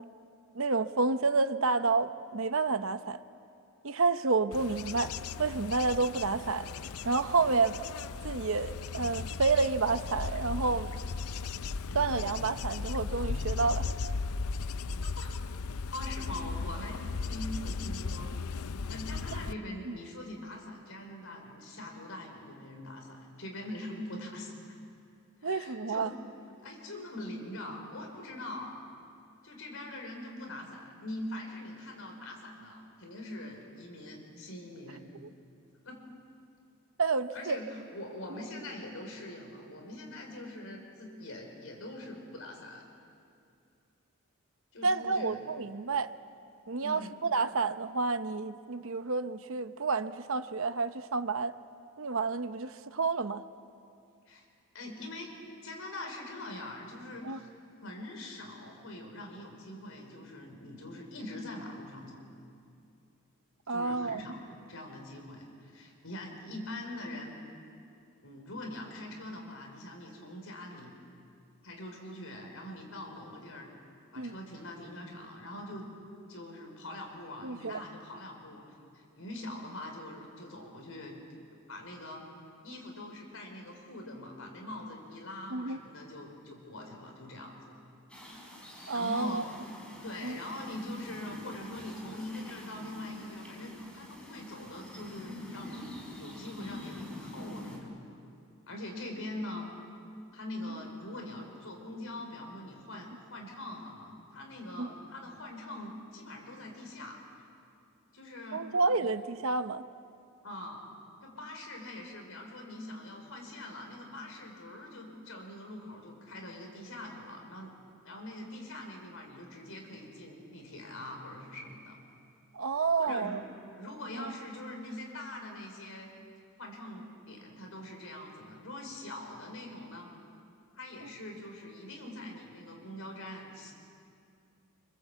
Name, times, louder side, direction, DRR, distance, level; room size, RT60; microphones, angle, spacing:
voice 1, 0.5-3.2 3.8-5.1 5.4-6.7 7.0-7.8 8.2-10.9 11.9-13.9 19.3-19.4 19.9-20.0 25.4-26.1 37.0-37.6 44.8-46.1 46.7-51.5 52.0-53.4 57.2-57.4 63.7-64.2 74.2-74.3 77.4-77.8 85.5-85.8 88.9-89.4 90.2-90.4 104.8-104.9 108.5-109.8 122.5-123.4 124.1-124.3 131.0-131.1, right 4 dB, 65° right, 11 dB, 0.9 m, -29 dB
Bird / Insect / Wind, 4.5-19.5, left 4 dB, 80° left, 0.5 m, -36 dB
voice 2, 15.0-15.3 15.9-17.0 17.3-18.3 18.9-24.5 25.4-26.1 26.6-28.8 29.4-35.0 35.9-36.0 37.3-42.8 44.7-45.4 46.8-47.1 54.3-54.4 54.7-55.3 55.6-57.5 57.8-62.2 63.7-64.4 64.7-67.4 68.2-70.9 71.6-73.7 74.1-75.8 76.3-78.6 78.9-81.2 81.7-82.3 82.6-87.7 88.9-89.4 90.0-98.2 98.7-99.7 100.3-107.2 108.1-108.7 109.0-109.1 110.4-110.8 111.2-117.7 118.0-122.0 123.0-123.4 123.7-126.1 126.6-130.1 130.7-133.7, left 1 dB, 65° left, 2 dB, 5.2 m, -43 dB
sound 1, 88.1-97.8, left 1 dB, 5° left, 4.4 m, -46 dB
26.5 x 25.5 x 8.2 m, 2.5 s
head